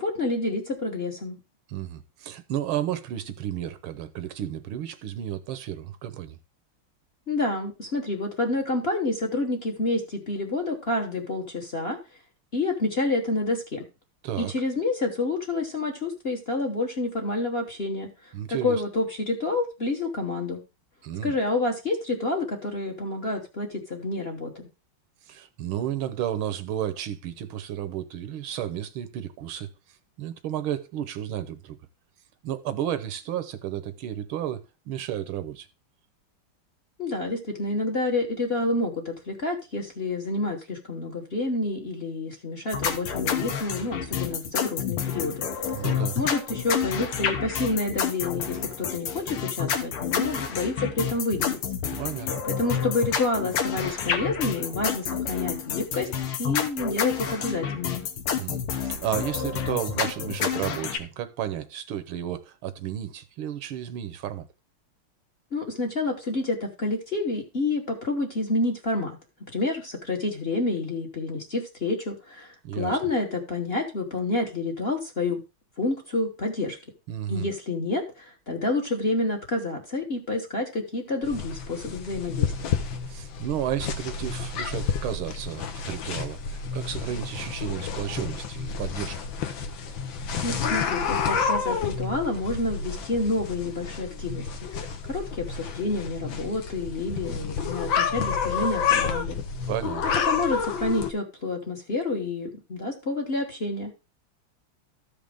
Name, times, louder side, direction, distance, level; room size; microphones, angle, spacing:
voice 1, 0.0-1.3 7.3-12.0 12.5-13.8 14.4-20.6 21.2-24.6 37.0-45.8 46.1-51.6 52.4-56.1 56.4-58.1 65.5-69.2 69.5-75.4 75.8-76.8 77.3-82.8 90.4-99.3 100.2-103.9, left 2 dB, 35° left, 1.2 m, -29 dB
voice 2, 1.7-6.4 14.2-14.5 18.3-18.8 21.0-21.4 25.3-29.7 30.2-31.8 32.4-35.7 45.7-46.2 51.9-52.3 58.3-64.5 72.6-73.0 77.1-77.5 83.1-89.2 99.7-100.0, right 11 dB, 75° right, 1.6 m, -32 dB
sound 1, 42.7-61.0, left 7 dB, 85° left, 2.0 m, -29 dB
sound 2, 81.2-101.1, left 6 dB, 65° left, 1.6 m, -30 dB
13.5 x 5.2 x 3.5 m
omnidirectional pair, 2.4 m